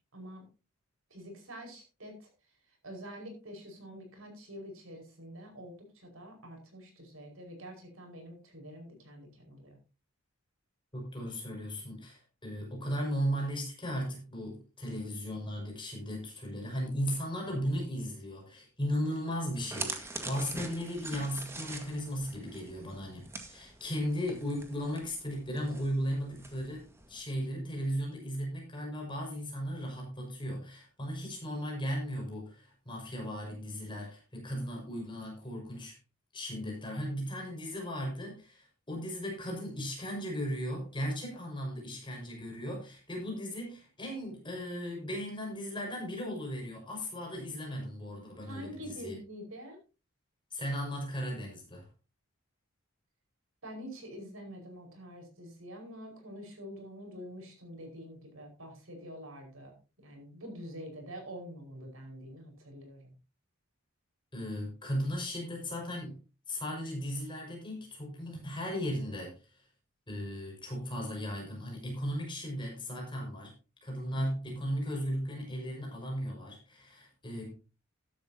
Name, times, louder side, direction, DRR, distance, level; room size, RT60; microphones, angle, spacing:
voice 1, 0.1-0.4 1.1-2.3 2.8-9.8 48.4-49.8 53.6-59.7 60.0-63.1, equal, 70° right, 3 dB, 5.1 m, -46 dB
voice 2, 10.9-36.0 36.3-49.2 50.5-51.9 64.3-66.2 66.5-69.6 70.1-73.5 73.8-77.5, equal, 25° left, 0 dB, 5.5 m, -36 dB
sound 1, 19.5-27.2, right 2 dB, 10° right, 1.7 m, -44 dB
13.5 x 11.5 x 2.8 m, 0.32 s
head